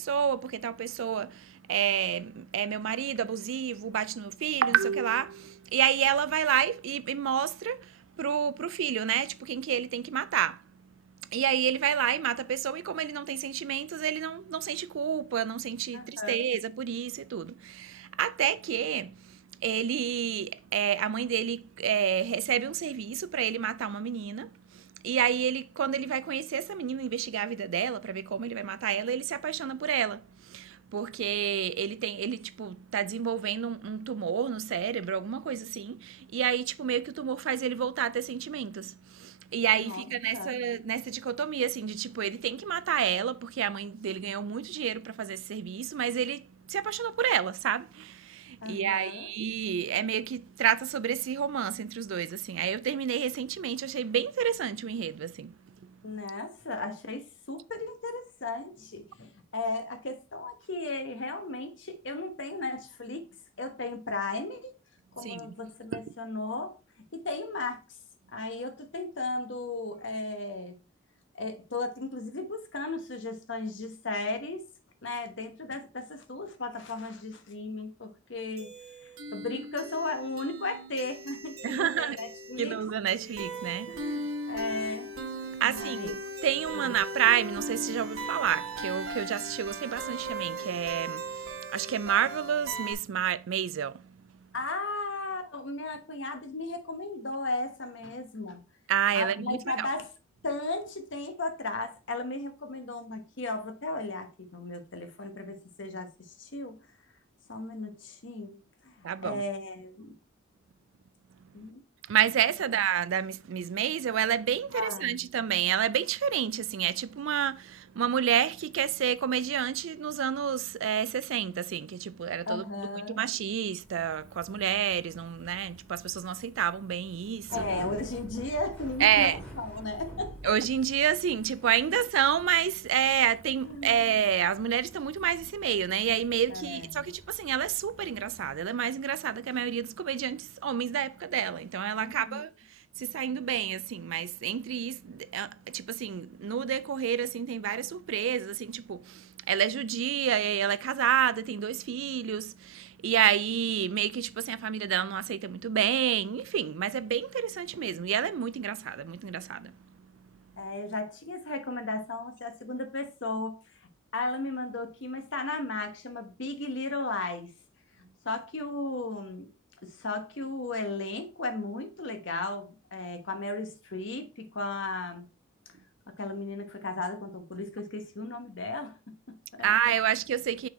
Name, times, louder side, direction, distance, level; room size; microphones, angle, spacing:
voice 1, 0.0-10.6 11.3-55.5 65.2-65.5 65.9-66.0 81.6-82.2 82.6-84.0 85.6-86.2 86.4-94.0 98.9-99.9 109.0-109.4 112.1-127.6 129.0-129.4 130.4-142.5 143.0-159.7 179.6-180.7, right 9 dB, 70° right, 0.3 m, -29 dB
voice 2, 15.9-16.4 39.8-40.0 40.3-40.6 48.6-49.3 56.0-63.2 63.6-64.8 65.2-66.8 67.1-67.8 68.3-70.7 71.3-74.6 75.0-78.7 79.0-82.8 83.9-85.1 85.6-86.1 86.7-86.9 94.5-98.6 99.1-100.1 100.4-106.8 107.5-108.6 108.8-110.1 111.5-111.8 112.6-112.7 114.7-115.2 122.5-123.2 127.5-130.3 133.6-134.0 136.5-137.1 141.9-142.4 160.6-163.6 164.1-167.5 168.2-169.5 169.8-175.3 176.2-179.8, left 2 dB, 60° left, 1.1 m, -35 dB
sound 1, 78.6-92.9, right 2 dB, 90° right, 1.5 m, -38 dB
Bicycle, 123.8-138.6, right 1 dB, 5° left, 2.1 m, -49 dB
6.0 x 4.3 x 4.2 m
head